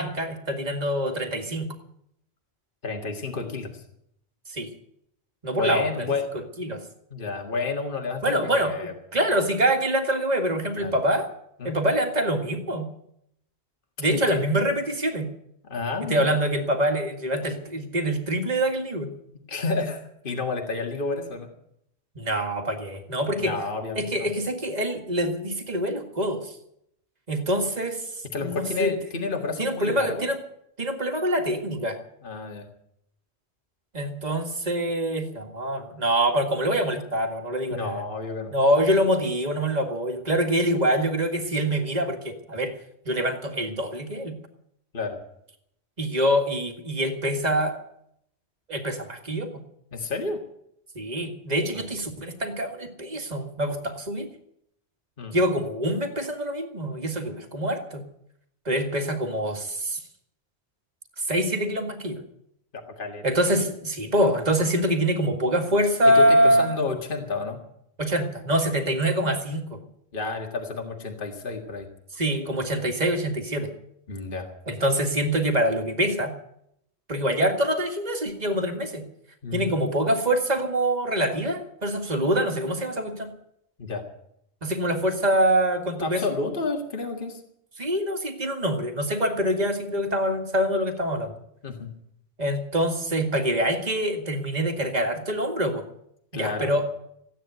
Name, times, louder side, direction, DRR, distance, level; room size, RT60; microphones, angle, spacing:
voice 1, 0.0-1.7 4.5-4.7 5.4-5.9 6.6-6.8 8.2-11.3 11.6-12.9 14.0-15.3 16.1-19.1 22.2-23.5 24.0-26.5 27.3-28.0 28.4-28.9 29.6-30.4 30.8-32.0 33.9-38.0 38.5-42.7 43.1-44.4 46.0-47.8 48.7-49.5 51.0-54.3 55.3-58.0 58.7-60.0 61.2-62.2 63.2-66.8 68.0-69.8 72.2-73.7 74.7-76.3 77.1-79.0 79.5-83.3 84.6-86.2 87.8-91.3 92.4-95.8 96.3-96.9, right 1 dB, 40° right, 5 dB, 2.1 m, -25 dB
voice 2, 2.8-3.8 5.6-6.2 7.1-8.9 10.8-10.9 11.6-11.8 14.1-14.4 15.6-16.4 19.5-21.5 23.3-24.3 28.3-30.3 32.2-32.7 37.7-38.5 44.9-45.2 49.9-50.4 51.7-51.9 55.2-55.4 62.7-63.2 66.1-67.6 70.1-71.9 74.1-74.5 79.4-79.8 83.8-84.0 86.0-87.4 91.6-91.9 96.3-96.7, left 3 dB, 50° left, 2 dB, 2.0 m, -30 dB
15.5 x 10.0 x 9.3 m, 0.75 s
omnidirectional pair, 1.1 m